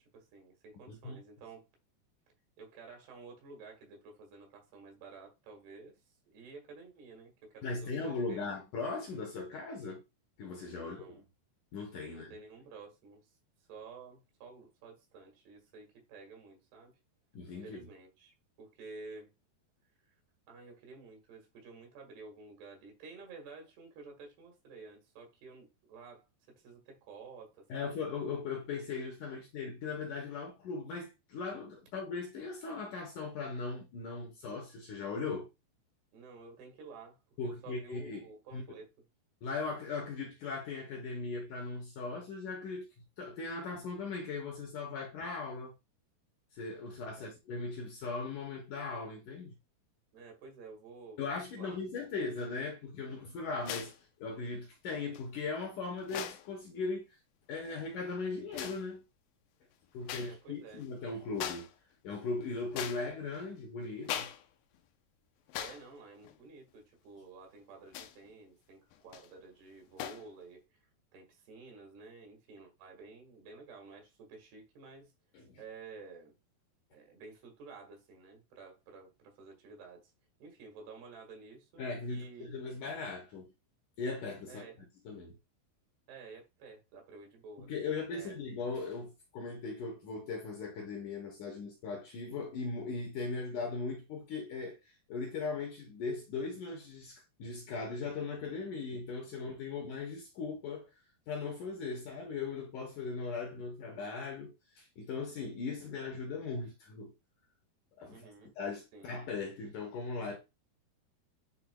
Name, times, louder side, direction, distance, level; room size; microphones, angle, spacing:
voice 1, 0.0-1.7 2.6-6.0 6.3-8.5 10.8-11.2 12.1-13.4 13.7-17.0 17.6-19.3 20.5-27.9 36.1-38.9 47.1-47.3 50.1-51.3 51.5-51.8 60.2-60.8 65.6-75.1 75.6-76.3 76.9-80.1 80.4-82.6 84.5-84.8 86.1-87.7 88.1-88.3 108.1-108.6 108.9-109.1, right 4 dB, 70° right, 3.8 m, -52 dB
voice 2, 0.9-1.2 7.6-10.0 10.4-11.2 11.7-12.3 17.3-17.8 27.7-35.5 37.4-38.2 38.5-38.8 39.4-42.9 43.2-45.7 46.5-49.6 51.2-53.9 54.2-57.1 57.5-59.0 59.9-61.7 62.0-64.3 75.3-75.6 81.8-83.5 84.0-84.6 85.1-85.4 87.6-94.8 95.1-100.9 101.3-107.1 108.0-108.2 108.6-110.4, left 4 dB, 65° left, 2.1 m, -39 dB
sound 1, 53.6-54.0 55.1-55.3 56.0-56.5 57.6-57.9 58.5-58.9 60.0-60.4 60.7-60.9 61.3-61.8 62.1-63.4 64.0-64.4 64.7-64.8 65.5-65.9 66.2-66.4 67.9-68.3 68.9-69.3 70.0-70.3, left 10 dB, 85° left, 2.0 m, -41 dB
10.0 x 4.1 x 2.3 m
omnidirectional pair, 4.8 m